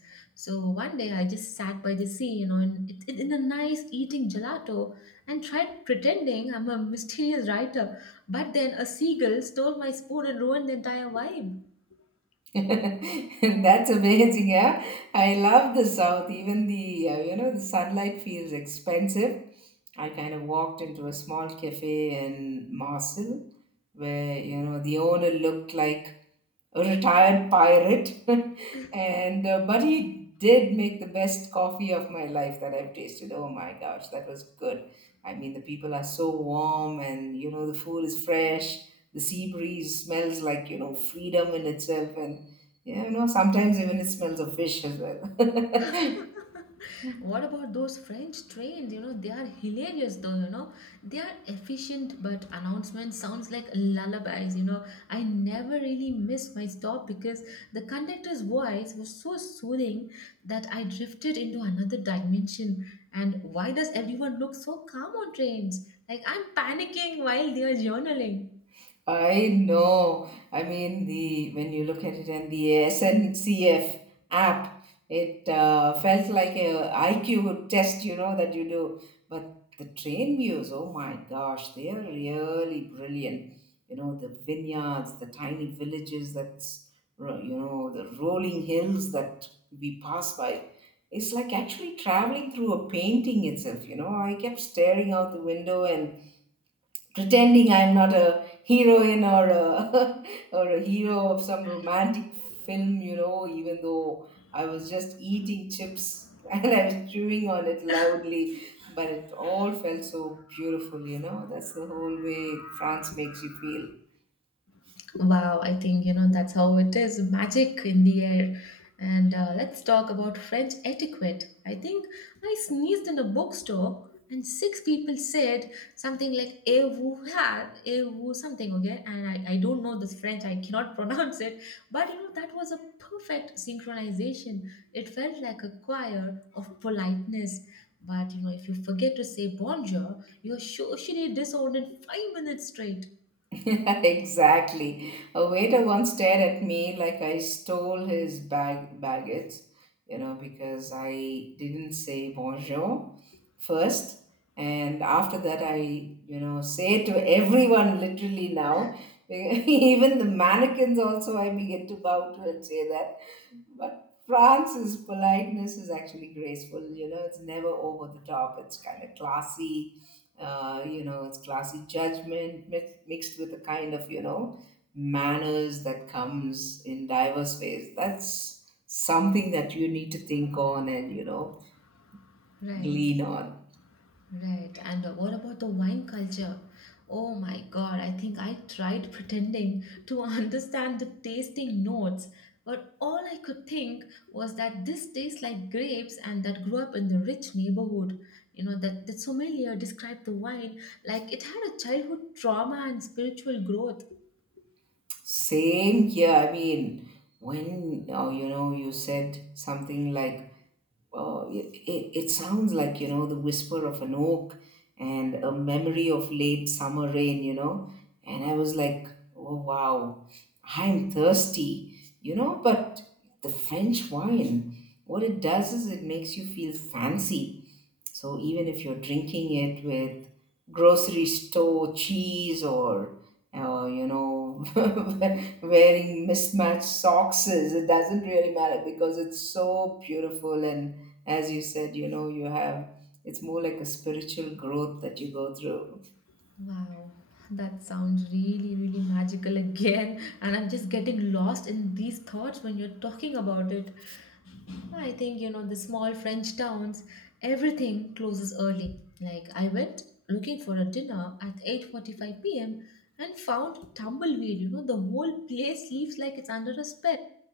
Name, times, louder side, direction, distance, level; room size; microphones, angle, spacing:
voice 1, 0.0-11.6 28.7-28.9 45.8-65.8 66.1-68.4 101.1-101.3 105.4-105.5 106.3-106.5 107.9-108.2 109.4-109.6 110.7-110.9 111.6-113.9 115.0-143.1 158.7-158.9 182.6-183.0 184.3-204.2 246.6-262.8 263.2-267.2, left 2 dB, 65° left, 1.1 m, -30 dB
voice 2, 12.5-19.4 19.9-23.4 23.9-26.0 26.7-34.8 35.2-38.8 39.1-42.4 42.9-46.2 47.0-47.2 69.1-74.0 74.3-74.7 75.1-79.0 79.3-79.5 79.8-83.4 83.9-86.8 87.2-89.3 89.7-90.6 91.1-96.2 97.1-102.3 102.7-104.2 104.5-113.9 143.5-149.6 150.1-153.0 153.6-154.1 154.6-164.0 164.3-169.9 170.4-174.5 174.9-178.5 178.9-181.5 182.7-183.5 205.2-207.0 207.4-210.4 211.1-214.5 215.0-217.9 218.3-219.0 219.4-221.8 222.2-222.9 223.4-224.7 225.1-227.5 228.1-230.2 230.7-233.1 233.5-241.0 241.3-242.9 243.2-246.0, right 2 dB, 25° right, 1.5 m, -26 dB
14.0 x 9.2 x 5.7 m
head